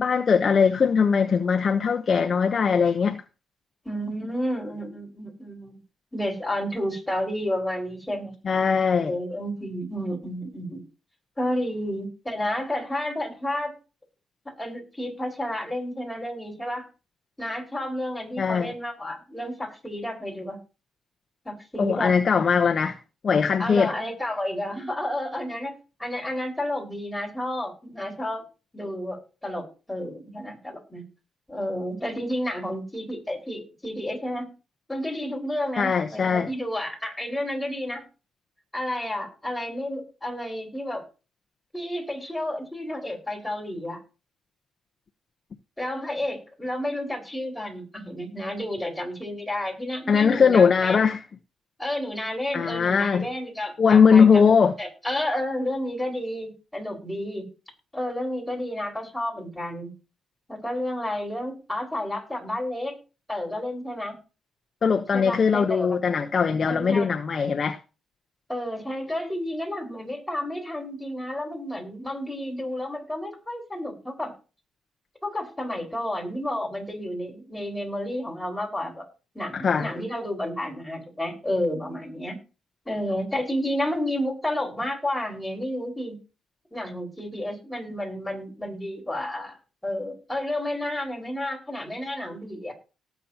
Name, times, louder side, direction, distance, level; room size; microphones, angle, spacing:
voice 1, 0.0-3.2 8.4-9.1 18.4-18.7 21.8-23.0 23.2-23.9 35.8-36.5 50.1-51.2 52.5-53.3 53.8-54.7 64.8-67.8 79.5-79.9, left 6 dB, 45° left, 1.0 m, -20 dB
voice 2, 3.9-5.8 6.1-8.4 8.9-10.8 11.4-13.7 14.6-16.9 17.4-20.6 21.5-22.1 23.6-25.7 26.0-28.4 28.7-31.0 31.5-34.5 34.9-38.0 38.7-41.0 41.7-44.0 45.8-51.1 51.8-54.3 54.8-57.5 57.9-59.9 60.5-63.0 63.3-64.2 65.1-66.0 66.7-67.1 68.5-74.3 75.2-79.1 79.3-82.4 82.9-86.2 86.7-89.5 89.8-92.7, left 1 dB, 5° left, 5.4 m, -31 dB
18.5 x 7.1 x 3.0 m
cardioid pair, 90°, 0 cm